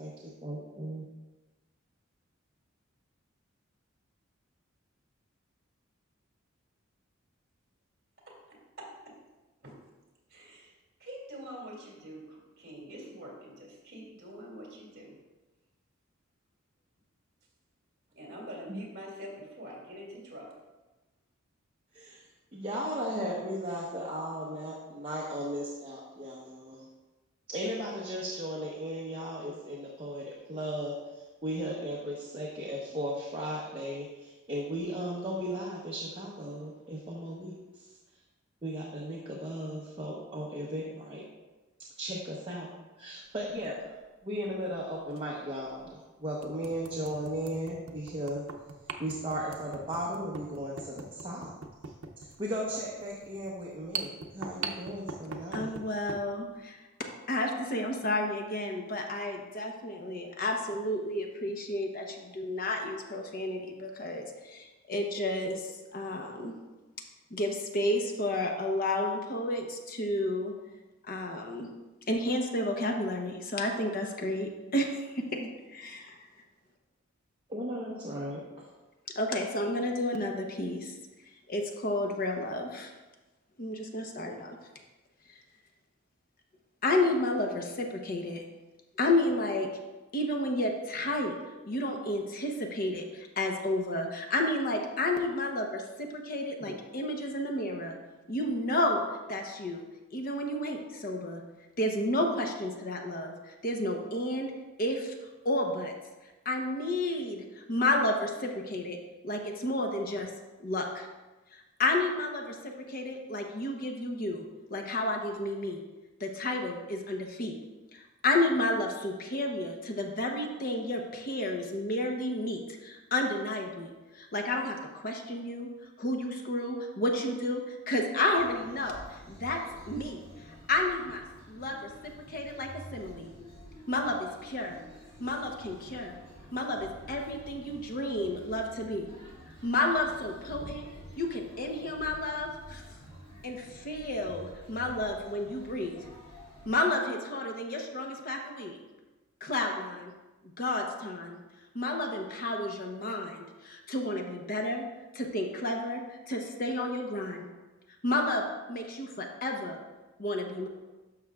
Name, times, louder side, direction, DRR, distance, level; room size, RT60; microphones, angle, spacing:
voice 1, 0.0-1.0 21.9-22.2 22.5-26.8 27.5-37.9 38.6-41.2 42.0-42.7 43.0-43.8 44.2-48.4 49.0-51.5 52.2-55.9 77.5-78.7, equal, 25° right, -4 dB, 1.0 m, -36 dB
voice 2, 8.3-9.2 9.6-9.8 10.3-15.2 18.2-20.5, equal, 50° right, -2 dB, 2.5 m, -45 dB
sound 1, 43.4-43.7 45.1-45.2 45.8-45.9 46.4-56.3, right 5 dB, 80° right, 0.6 m, -42 dB
voice 3, 55.5-56.8 57.3-66.6 67.3-70.5 71.0-71.7 72.1-76.1 79.1-80.9 81.5-82.9 83.6-84.6 86.8-88.4 89.0-89.7 90.1-91.3 91.7-98.0 98.3-99.0 99.3-99.8 100.1-101.4 101.8-104.5 104.8-105.1 105.4-105.9 106.4-107.4 107.7-109.0 109.2-110.3 110.6-111.1 111.5-114.4 114.7-115.8 116.2-117.5 117.9-125.7 126.0-129.6 129.9-130.2 130.4-131.2 131.5-133.3 133.9-134.8 135.2-136.2 136.5-139.1 139.6-140.8 141.2-142.8 143.4-145.9 146.7-148.8 149.4-150.1 150.6-151.4 151.7-154.8 155.1-156.0 156.3-157.5 158.0-159.8 160.2-160.7, left 1 dB, 45° left, 3 dB, 0.9 m, -31 dB
sound 2, 128.3-146.8, equal, 25° left, 2.0 m, -50 dB
11.5 x 6.3 x 2.4 m, 1.1 s
head